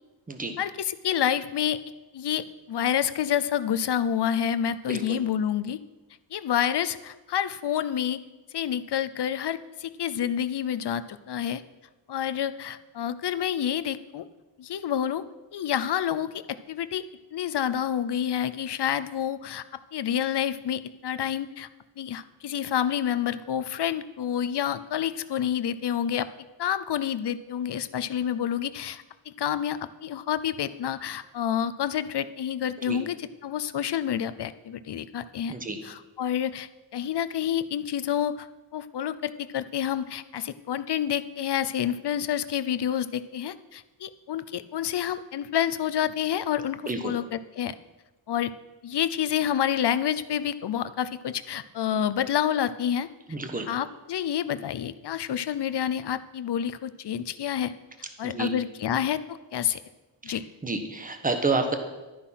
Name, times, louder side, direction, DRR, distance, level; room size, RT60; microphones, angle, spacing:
voice 1, 1.0-1.8 2.1-5.8 6.3-8.2 8.5-11.6 12.1-14.2 14.6-15.2 15.5-17.0 17.3-19.6 19.9-21.7 22.0-26.3 26.6-33.2 33.4-35.6 35.9-38.5 38.7-47.2 47.6-47.7 48.3-48.5 48.8-53.1 53.7-57.8 58.2-59.8 60.2-60.4, left 9 dB, 60° left, 13 dB, 0.7 m, -28 dB
voice 2, 4.9-5.2 32.9-33.0 35.5-35.8 46.9-47.1 53.3-53.7 58.2-58.5 60.2-61.8, right 3 dB, 20° right, 5 dB, 1.2 m, -29 dB
12.0 x 10.5 x 5.8 m, 1.1 s
wide cardioid pair, 175°, 46 cm